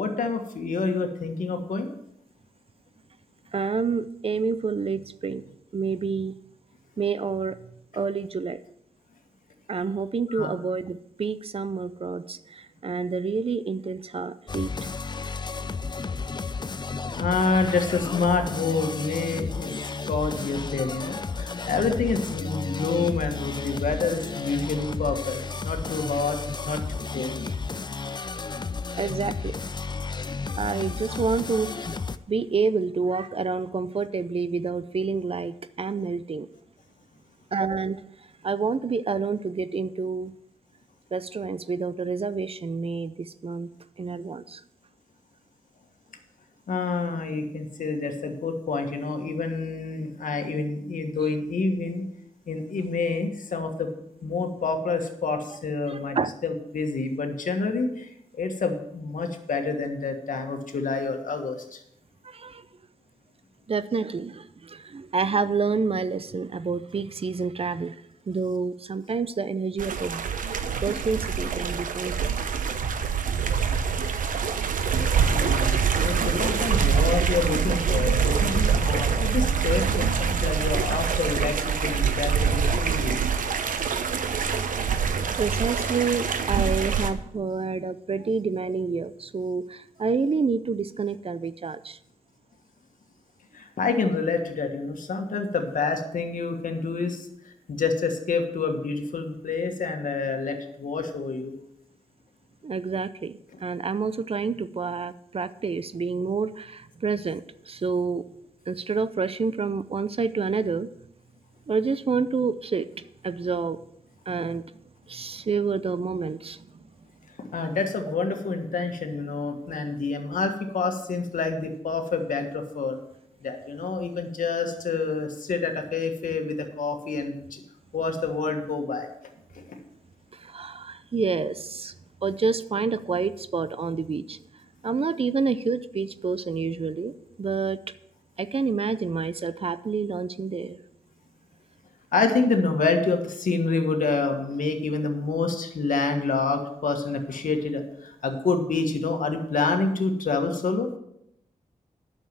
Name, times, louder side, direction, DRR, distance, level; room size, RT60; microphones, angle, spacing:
voice 1, 0.0-1.9 10.3-10.5 17.1-27.4 46.7-52.0 52.5-53.9 54.2-56.2 56.4-58.1 58.4-61.8 75.3-75.7 76.0-83.2 93.5-101.5 117.4-123.0 123.4-127.6 127.9-129.1 129.5-129.8 142.1-150.9, left 4 dB, 80° left, 5 dB, 1.5 m, -28 dB
voice 2, 3.5-5.4 5.7-6.4 7.0-7.6 7.9-8.6 9.7-14.9 27.5-27.6 29.0-29.6 30.6-31.8 32.3-36.5 37.5-40.3 41.1-43.7 44.0-44.6 55.9-56.4 62.2-62.7 63.7-72.5 73.1-73.2 85.4-92.0 102.6-108.2 108.7-110.9 111.7-113.8 114.3-114.6 115.1-116.7 130.3-131.9 132.2-134.4 134.8-137.1 137.4-137.8 138.4-140.8, right 5 dB, 45° right, 15 dB, 0.6 m, -28 dB
sound 1, 14.5-32.2, left 4 dB, 35° left, 0.5 m, -33 dB
sound 2, 69.8-87.1, right 6 dB, 90° right, 0.8 m, -25 dB
9.2 x 6.7 x 7.4 m, 0.77 s
cardioid pair, 65°, 13 cm